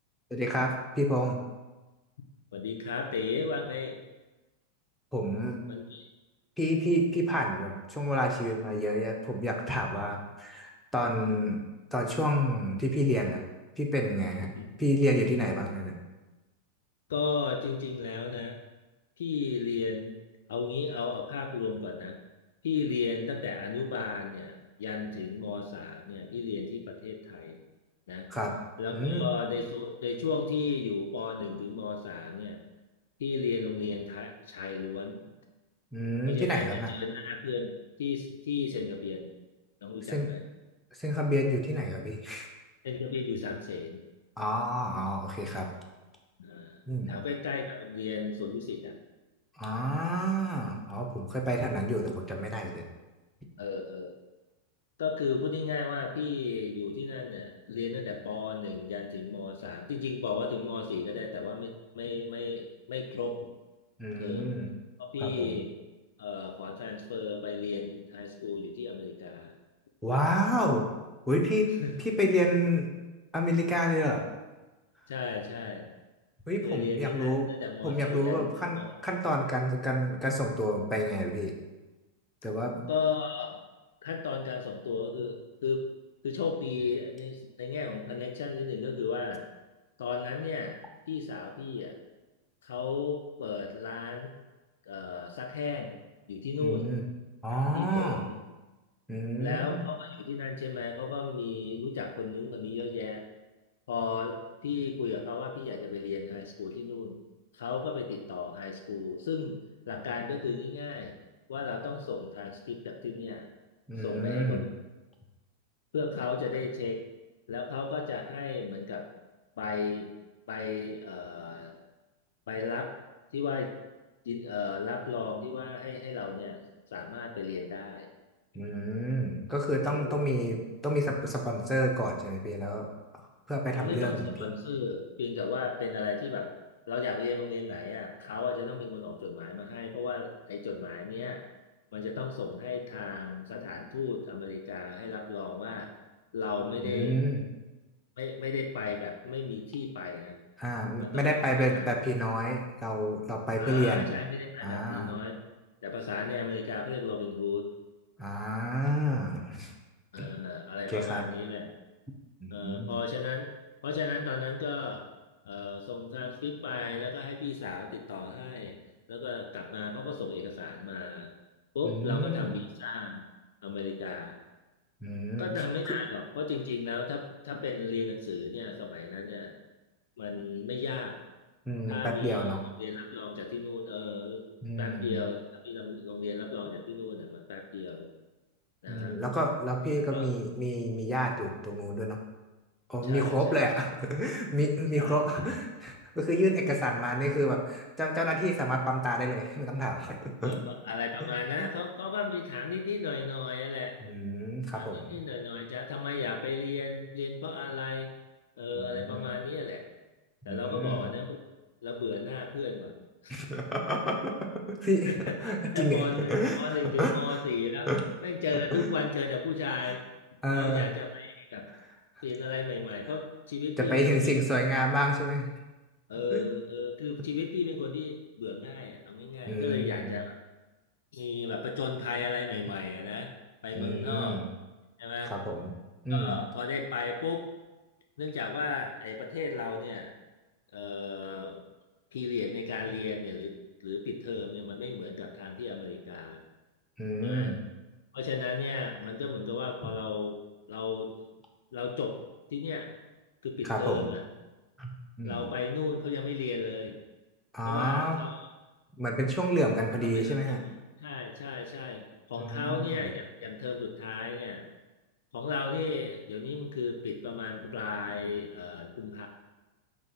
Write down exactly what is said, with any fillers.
สวัสดีครับพี่พงศ์สวัสดีครับเต๋ว่าไงผมวันนี้พี่พี่พี่ผ่านแบบช่วงเวลาชีวิตมาเยอะแยะผมอยากถามว่าตอนตอนช่วงที่พี่เรียนอ่ะพี่เป็นไงฮะพี่เรียนอยู่ที่ไหนบ้างนะก็จริงๆแล้วนะพี่เรียนเอางี้เอาเอาภาพรวมก่อนนะพี่เรียนตั้งแต่อนุบาลเนี่ยยันถึงมสามเนี่ยพี่เรียนที่ประเทศไทยนะครับแล้วก็อืมในส่วนในช่วงที่อยู่ปหนึ่งถึงมสามเนี่ยพี่เรียนโรงเรียนไทยชายล้วนอืมที่ไหนไม่ใช่ไปครับนะเผชิญหน้าเพื่อนที่ที่เซนต์กระเบียนน้องรู้เซนจักไหมเซนคาเบียนอยู่ที่ไหนครับพี่เซนต์กระเบียนอยู่สามเสน อ๋ออ๋อโอเคครับอ่าอืมแถวใกล้ๆกับโรงเรียนสวนดุสิตอ่ะอ๋ออ๋อผมเคยไปทางนั้นอยู่แต่ผมจำไม่ได้เลยเออเออก็คือพูดง่ายๆว่าพี่อยู่ที่นั่นเนี่ยเรียนตั้งแต่ปหนึ่งยันถึงมสามจริงๆบอกว่าถึงมสี่ก็ได้แต่ว่าไม่ไม่ไม่ไม่ครบอืเทอมมเพราะพี่ครับผมเอ่อขอ transfer ไปเรียนไฮสคูลอยู่ที่อเมริกาว้าวอุ้ยพี่พี่ไปเรียนอเมริกาเลยเหรอ ใช่ใช่เฮ้ยผมไปเรียนที่อยากรู้นั่นตั้งแต่มผมอยากรู้สี่ยันแบบขั้นถึงมขั้นตอนการการการส่งตัวไปไงพี่แต่ว่าก็ขั้นตอนการส่งตัวก็คือคือคือโชคดีในในแง่ของ connection นิดหนึ่งก็คือว่าตอนนั้นเนี่ยพี่สาวพี่อ่ะเขาเปิดร้านเอ่อซักแห้งอยู่ที่อืนู่นมอ๋อที่เทคอืแล้วเขามก็อยู่ที่นั่นใช่ไหมเขาก็มีรู้จักคนนู้นคนนี้เยอะแยะพอพี่คุยกับเขาว่าพี่อยากจะไปเรียนไฮสคูลที่นู่นเขาก็ไปติดต่อไฮสคูลซึ่งหลักการก็คือง่ายๆว่าเราต้องส่งทรานสคริปต์จากที่เนี่ยอืส่งไปให้คนมเพื่อเขาจะได้เช็คแล้วเขาก็จะให้เหมือนกับใบใบเอ่อใบรับที่ว่ายินเอ่อรับรองที่ว่าให้ให้เราเนี่ยสามารถไปเรียนได้ อืมก็คือต้องต้องมีต้องมีสปสปอนเซอร์ก่อนใช่ไหมพี่แล้วเพื่อไปทำเรื่องไม่ต้องสปอที่นเซอร์เพียงแต่ว่าเป็นอะไรที่แบบเราอยากเรียนโรงเรียนไหนอ่ะเขาอาจจะต้องเป็นคนออกจดหมายมาให้เพราะว่าไอ้จดหมายเนี้ยมันจะต้องส่งให้ทางสถานทูตอเมริกาให้รับรองว่าเราไม่อืได้มไม่ไม่ได้ไปแบบไม่มีที่ไปนะอ่ามันต้องไม่ได้ไปแบบแบบพี่น้อยเราเราไปอ่าเพื่อเรียนใช่ไม่ได้ไปอ่าแบบพีน้อยแต่ภาษาในอเมริกาเขาเรียกโรบินฮูดอ่าเอ่ออะไรประมาโอเคครับณนี้แหละ อืเอ่อเพราะมฉะนั้นเพราะฉะนั้นตอนนั้นก็เอ่อส่งทรานสคริปต์ไปแล้วก็ให้พี่สาวติดต่อให้แล้วก็กลับมาเขาก็ส่งเอกสารมาปุ๊อืบเราก็มทำวีซ่าอเมริกาอืมก็ทำไม่คือนานหรอกเพราะจริงๆแล้วถ้าถ้าเป็นเรียนหนังสือเนี่ยสมัยนั้นเนี่ยมันไม่ยากอืมถ้าแป๊บมีเดียวเนาะโรงเรียนรับรองจากที่นู่นเอออืแป๊บเดียวม ถ้ามีโรงเรียนรับรองจากที่นู่นเนี่ยมันแป๊บเดียวอืมนะฮะแล้วก็แล้วพี่ก็มีมีมีญาติอยู่ตรงนู้นด้วยเนาะโอ้ใช่มีครบใช่ เลยอะมีมีครบก็คือยื่นเอกสารมานี่คือแบบเจ้าเจ้าหน้าที่สามารถปั๊มตาได้เลยไม่ต้องถามเอออะไรประมาณนั้นเขาเขาก็มีถามนิดนิดหน่อยหน่อยแหละอืมครับผมถามนิดนิดหน่อยหน่อยจะทำไมอยากไปเรียนเรียนเพราะอะไรเอออือะไรประมาณมนี้แหละแต่อืเราก็บอกนะมเราเบื่อหน้าเพื่อนว่ะพี่ตั้งแต่มจริงเนี่ยมหนึ่งถึงมสี่แล้วไม่เจอทุกวันเจอแต่ผู้ชายเอเราอยากจะอไปกับเปลี่ยนอะไรใหม่ๆเพราะชีวิตจะไปพี่เป็นคนที่เห็นสิ่งสวยงามบ้างใช่ไหมเออเออคือชีวิตพี่เป็นคนที่เบื่อง่ายอะเอาง่ายอืๆก็เลยอยากจะ มมีแบบผจญภัยอะไรใหม่ๆอะนะไปอืเมืองนอมกใช่ไหมครับผมอืก็มพอได้ไปปุ๊บเนื่องจากว่าไอ้ประเทศเราเนี่ยเอ่อพีเรียดในการเรียนเนี่ยหรือหรือปิดเทอมเนี่ยมันไม่เหมือนกับทางที่อเมริกาอืใช่ไหมมเพราะฉะนั้นเนี่ยมันก็เหมือนกับว่าพอเราเราเราจบที่เนี่ยคือปิดเทอครับผมมอ่ะอืมเราไปนู่นเขายังไม่เรียนเลยอ๋เพราะว่าเขา อเหมือนเป็นช่วงเหลื่อมกันพอดีใช่ไหมฮะใช่ใช่ใช่ขออืงเขาเนี่ยอย่างมอย่างเทอมสุดท้ายเนี่ยของเรานี่เดี๋ยวนี้มันคือปิดประมาณปลายเอ่อกุมภา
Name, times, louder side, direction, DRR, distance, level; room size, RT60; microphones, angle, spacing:
voice 1, 0.3-1.4 5.1-5.6 6.6-11.6 11.9-13.4 13.8-14.5 14.8-15.9 28.3-28.5 28.9-29.3 35.9-36.9 40.1-40.3 41.0-42.5 44.4-45.7 46.9-47.2 49.6-52.8 64.0-64.7 65.2-65.6 70.0-70.9 71.3-71.7 72.2-72.9 73.3-74.2 76.5-77.5 77.8-81.5 82.4-82.8 96.6-97.0 97.4-98.2 99.1-99.9 113.9-114.6 128.5-132.9 133.5-134.3 146.8-147.4 150.6-154.1 154.6-155.1 158.2-159.7 160.2-160.3 160.9-161.2 162.4-163.0 171.8-172.6 175.0-175.5 181.7-182.6 184.6-185.2 188.9-192.2 192.9-200.5 201.6-201.7 204.0-205.1 208.8-209.2 210.5-211.1 213.3-215.1 215.4-216.0 216.3-216.6 217.0-217.1 217.9-218.0 218.7-218.9 220.4-220.9 223.8-225.5 226.3-226.4 229.5-230.1 233.8-234.4 235.3-235.7 236.0-236.4 247.0-247.6 253.6-254.0 254.8-255.4 257.5-258.2 259.0-260.6 262.4-263.1, equal, 5° left, -1 dB, 0.7 m, -29 dB
voice 2, 2.5-4.0 5.7-6.0 14.5-14.8 15.3-15.5 17.1-18.6 19.2-20.2 20.5-22.2 22.6-27.6 28.1-28.3 28.8-32.6 33.2-35.2 36.3-39.3 39.8-40.4 42.8-44.0 46.4-46.8 47.1-49.0 53.6-54.1 55.0-63.5 64.2-64.6 65.0-65.7 66.2-69.6 71.8-71.9 75.1-75.9 76.6-78.9 82.9-83.6 84.0-85.9 86.2-89.5 90.0-90.8 91.1-91.9 92.6-94.3 94.9-96.0 96.3-96.9 97.5-98.4 99.4-103.2 103.9-107.2 107.5-109.6 109.9-111.1 111.5-113.5 114.0-114.7 115.9-117.1 117.5-119.1 119.6-120.1 120.5-121.8 122.5-122.9 123.3-123.8 124.2-126.6 126.9-128.1 129.8-130.2 133.7-136.5 136.9-141.4 141.9-145.9 146.3-147.2 148.2-150.4 151.0-151.3 151.7-151.9 153.6-155.4 155.8-157.7 160.1-161.7 162.5-163.5 163.8-165.0 165.5-168.8 169.1-171.3 171.7-173.2 173.6-174.4 175.4-179.6 180.2-181.2 181.9-182.5 182.8-184.5 184.8-188.1 188.8-189.2 190.0-190.3 193.0-193.6 195.0-195.6 196.7-196.8 197.0-197.1 200.4-204.0 204.7-208.1 208.6-209.8 210.5-211.4 211.8-213.0 213.2-213.5 215.0-217.9 218.2-220.0 220.5-221.7 222.2-224.4 226.1-230.4 231.1-233.3 233.6-234.4 235.0-235.3 236.1-237.5 238.2-240.1 240.7-241.6 242.1-243.5 243.8-246.4 247.2-247.5 248.1-250.4 250.7-251.2 251.7-252.2 252.5-252.9 253.4-254.2 255.2-257.0 257.6-258.5 260.0-262.0 262.3-264.7 265.3-269.3, left 5 dB, 60° left, 3 dB, 0.3 m, -34 dB
3.6 x 2.9 x 4.0 m, 1.1 s
figure-of-eight pair, 90°, 0 cm